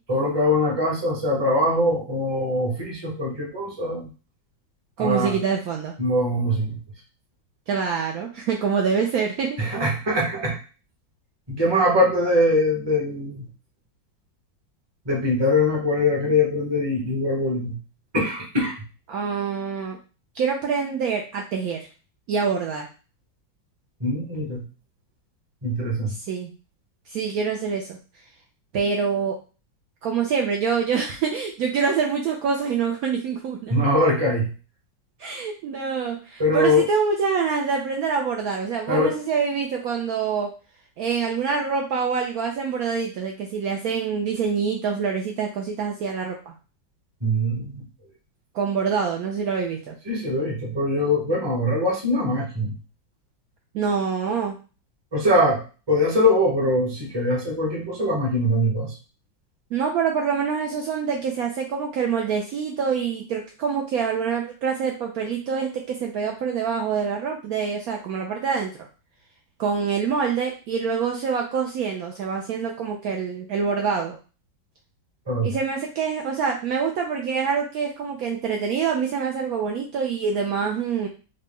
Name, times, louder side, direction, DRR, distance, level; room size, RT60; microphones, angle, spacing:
voice 1, 0.1-4.1 5.0-5.4 6.0-6.8 9.6-10.6 11.5-13.5 15.0-17.8 18.1-18.7 24.0-24.6 25.6-26.1 33.7-34.5 36.4-36.8 38.9-39.1 47.2-47.8 50.1-52.7 55.1-55.6 55.9-58.9 75.3-75.5, left 1 dB, 20° right, -2 dB, 0.6 m, -22 dB
voice 2, 5.0-5.9 7.7-9.9 19.1-20.0 20.3-21.8 22.3-22.9 26.2-26.5 27.1-28.0 28.7-29.4 30.0-33.8 35.2-40.5 41.0-46.5 48.5-49.9 53.7-54.6 59.7-68.7 69.6-74.2 75.4-81.1, right 6 dB, 85° right, 1 dB, 0.8 m, -25 dB
3.8 x 2.2 x 3.4 m, 0.34 s
omnidirectional pair, 2.1 m